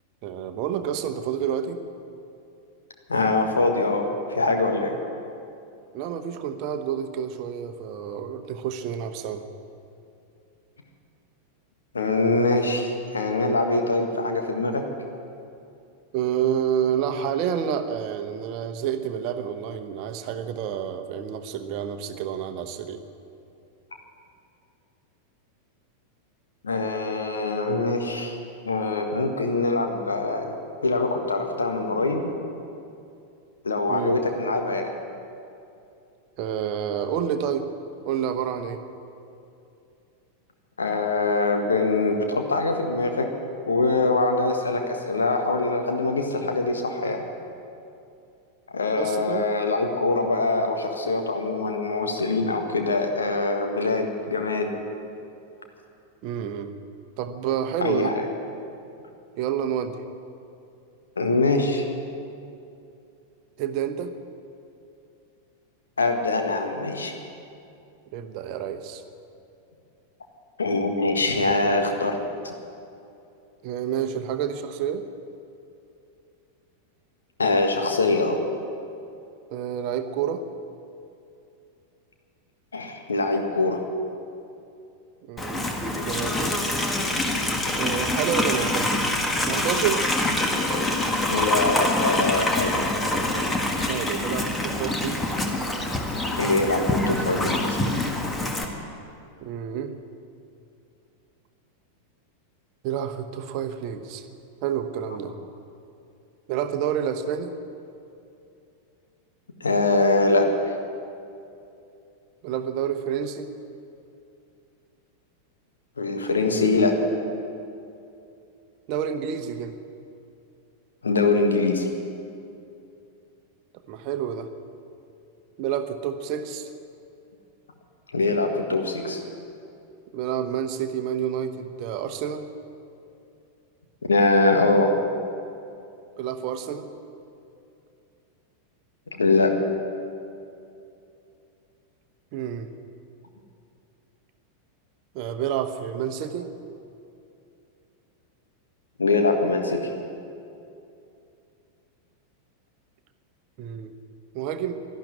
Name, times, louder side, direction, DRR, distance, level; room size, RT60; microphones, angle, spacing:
voice 1, 0.2-1.8 5.9-9.4 16.1-23.0 33.9-34.2 36.4-37.7 38.0-38.8 49.0-49.5 56.2-56.7 57.2-58.1 59.4-60.0 63.6-64.1 68.1-69.0 73.6-75.0 79.5-80.4 85.2-85.7 85.9-86.5 87.8-89.0 89.5-90.0 93.8-95.3 99.4-99.9 102.8-104.2 104.6-105.3 106.5-107.5 112.4-113.5 118.9-119.7 123.9-124.5 125.6-126.7 130.1-132.5 136.2-136.9 142.3-142.7 145.1-146.5 153.6-153.9 154.3-154.7, right 9 dB, 45° right, 7 dB, 1.0 m, -29 dB
voice 2, 3.1-4.9 11.9-14.8 26.6-28.3 28.6-30.6 30.8-32.2 33.6-34.9 40.8-43.3 43.6-47.2 48.7-54.7 57.8-58.2 61.2-61.8 66.0-67.1 70.6-72.2 72.4-72.5 77.4-78.4 82.7-83.8 91.3-92.8 96.4-97.9 109.6-110.5 116.0-117.0 121.0-121.9 128.1-129.2 134.1-134.9 139.2-139.5 149.0-149.9, left 3 dB, 75° left, 4 dB, 1.6 m, -23 dB
Livestock farm animals working animals, 85.4-98.6, left 1 dB, 10° left, 1.5 m, -25 dB
12.0 x 11.5 x 9.8 m, 2.6 s
figure-of-eight pair, 90°, 0 cm